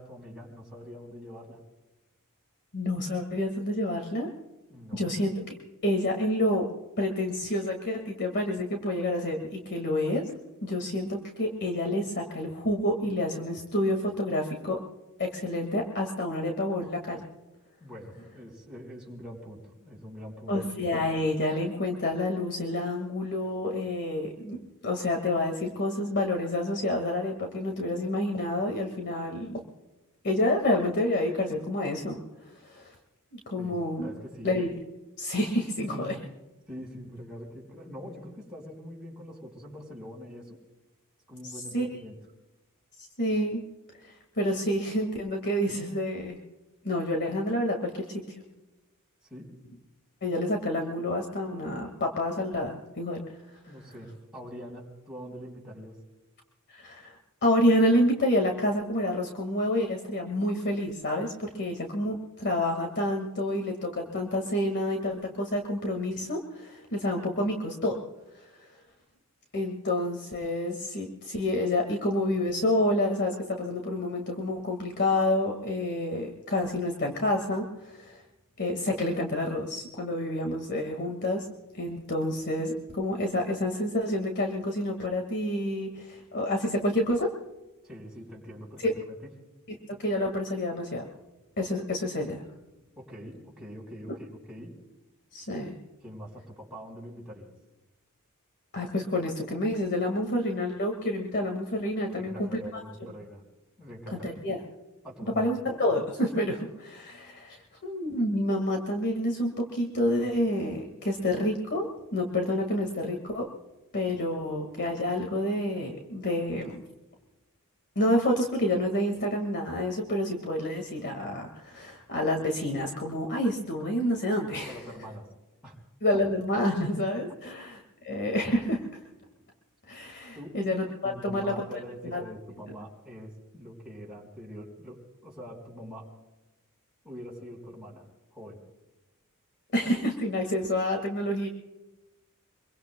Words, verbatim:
tu amiga, no sabría dónde llevarla. No sabrías dónde llevarla. Yo No. siento que ella, en lo pretenciosa que a ti te parece que puede llegar a ser y que lo es, yo siento que ella le saca el jugo y le hace un estudio fotográfico excelente hasta una arepa huevo en la calle. Bueno, es, es un gran punto, es un gran O punto. sea, a ella le encuentra la luz, el ángulo, eh, o sea, te va a decir cosas, valores asociados a la arepa que no te hubieras imaginado y al final ella realmente debería dedicarse como a eso, Oye, sí, ¿sabes como que sí? le... Sí, sí, joder. Sí, sí, por acá, que- no, yo creo que está haciendo muy bien con las fotos en Barcelona y eso. Es como un buen Sí, emprendimiento. sí, pero sí, entiendo que dices de... No, yo Alejandra, la verdad, cualquier sitio. Sí, Ella le saca el ángulo hasta una papa salada, digo él. no sé. Auriana, ¿tú a dónde le invitarías? A Oriana le invitaría a la casa a comer arroz con huevo y ella estaría muy feliz, ¿sabes? Porque ella como trabaja tanto y le toca tanta cena y tanta cosa de compromiso, le sabe un poco a micos todo. Entonces, sí, sí, ella, y como vive sola, sabes que está pasando por un momento como complicado, eh, casi no está en casa. Eh, sé que le encanta el arroz cuando vivíamos eh, juntas, entonces como esa, esa sensación de que alguien cocinó para ti, o así sea cualquier cosa, Sí, sí, te entiendo sí, perfectamente. siento que ella lo apreciaría demasiado. Eso, es- eso es ella. Ok, ok, ok, ok, ok. Sí. ¿Quién más? ¿A tu papá a dónde lo invitarías? Ay, pues con esto que me dices de la Monferrina, lo quiero invitar a la Monferrina, él también cumple Encantaría la mayo. Monferrera. Le encantaría. Cantaría. ¿A tu A papá le mamá? gusta todo, pero mm, mi mamá también es un poquito de que esté rico, no perdona que no esté rico, pero que haya algo de, de no de fotos porque ya no es de Instagram, nada de eso, pero sí poderle decir a, a las vecinas como, ay, estuve en no sé dónde, A las hermanas. a las hermanas, ¿sabes? Eh, Tu, ella no te va tu, a tu tomar la mamá, foto para del decirte, tu nacimiento. mamá es lo que era anterior. lo- o sea, tu mamá hubiera sido tu hermana, joven. Sin acceso a tecnología.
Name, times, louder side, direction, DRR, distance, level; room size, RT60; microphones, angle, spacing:
voice 1, 0.0-1.6 4.7-5.1 17.8-20.6 33.6-34.6 35.8-36.2 36.7-40.6 41.3-42.2 49.3-49.5 53.7-56.0 87.8-89.3 93.0-94.8 96.0-97.5 102.1-103.4 103.8-104.4 105.0-105.5 124.7-125.3 125.6-125.8 130.3-130.6 131.0-136.1 137.0-138.1 138.3-138.6, equal, 5° right, -5 dB, 4.4 m, -44 dB
voice 2, 2.7-4.3 4.9-5.5 5.8-6.7 7.0-14.8 15.2-17.2 20.5-29.6 30.2-32.2 32.6-32.9 33.3-34.1 34.4-34.7 35.2-36.2 41.4-41.9 43.0-43.6 44.0-46.4 46.8-48.2 50.2-53.2 56.7-68.0 69.5-78.2 78.6-81.5 81.7-87.3 88.8-88.9 90.0-91.0 91.6-92.4 95.3-95.8 98.7-102.5 104.1-104.6 105.4-107.6 107.8-113.5 113.9-116.8 118.0-124.8 126.0-127.8 128.0-128.8 129.9-131.5 132.0-132.2 139.7-141.5, left 1 dB, 50° left, 2 dB, 1.8 m, -28 dB
25.0 x 23.0 x 2.2 m, 1.0 s
head